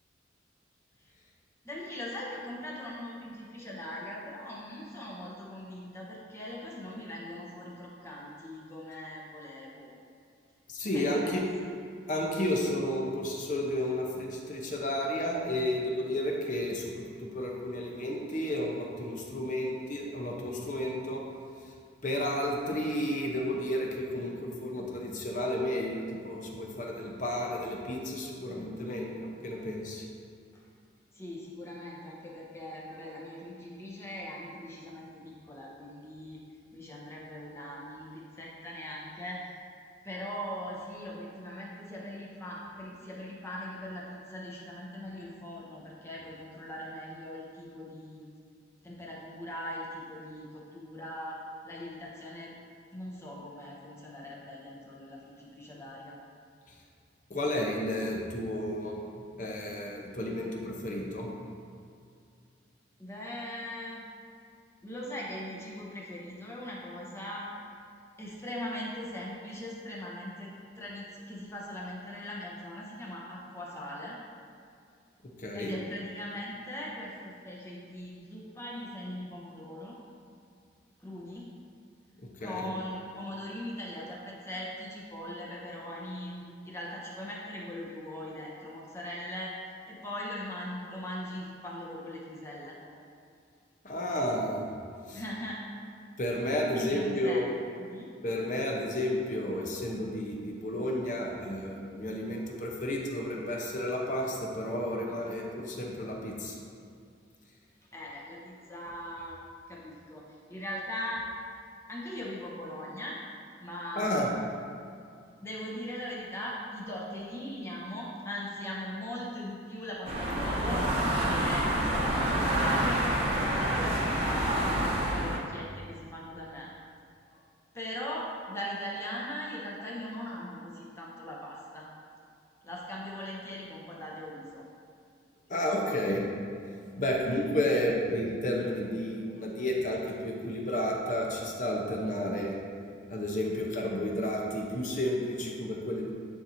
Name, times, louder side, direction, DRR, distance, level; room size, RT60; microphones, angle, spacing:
voice 1, 1.6-9.9 10.9-11.4 28.5-28.9 31.1-36.4 36.7-39.4 40.0-48.3 48.8-52.5 52.9-56.1 63.0-64.0 64.8-67.5 68.2-74.2 75.5-80.0 81.0-81.5 82.4-89.5 89.9-92.8 95.1-95.6 96.7-98.1 107.9-109.4 109.7-111.2 111.9-113.2 113.6-114.2 115.4-120.8 121.2-126.7 127.7-131.9 132.6-134.6, left 1 dB, 15° left, -5 dB, 0.9 m, -40 dB
voice 2, 10.7-11.4 12.1-21.2 22.0-30.0 56.7-56.8 57.3-59.1 59.4-61.3 75.4-75.8 82.2-82.7 93.8-94.6 95.1-95.2 96.2-97.4 98.2-106.6 114.0-114.3 135.5-136.2 136.9-142.5 143.1-146.1, left 1 dB, 45° left, -1 dB, 0.9 m, -32 dB
sound 1, 120.1-125.4, right 1 dB, 30° right, 0.9 m, -28 dB
10.0 x 4.4 x 2.7 m, 2.3 s
head